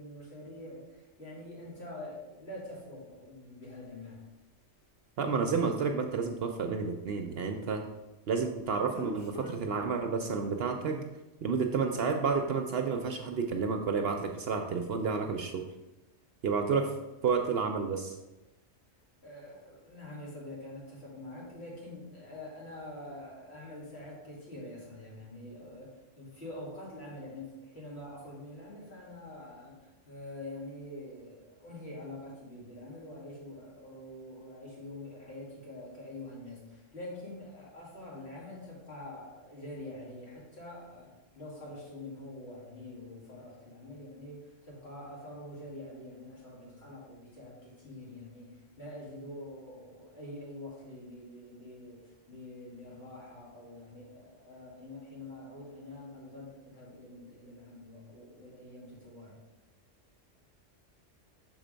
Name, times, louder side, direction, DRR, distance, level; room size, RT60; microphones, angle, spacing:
voice 1, 0.0-4.3 19.2-59.4, left 1 dB, 55° left, -5 dB, 2.5 m, -46 dB
Speech, 3.6-3.7 8.9-9.6 10.8-11.1, left 2 dB, 70° left, 1.1 m, -41 dB
voice 2, 5.2-7.8 8.3-11.0 11.4-15.6 16.4-16.9 17.2-18.2, right 5 dB, 60° right, 4 dB, 0.7 m, -30 dB
6.1 x 4.4 x 5.0 m, 1.0 s
omnidirectional pair, 1.3 m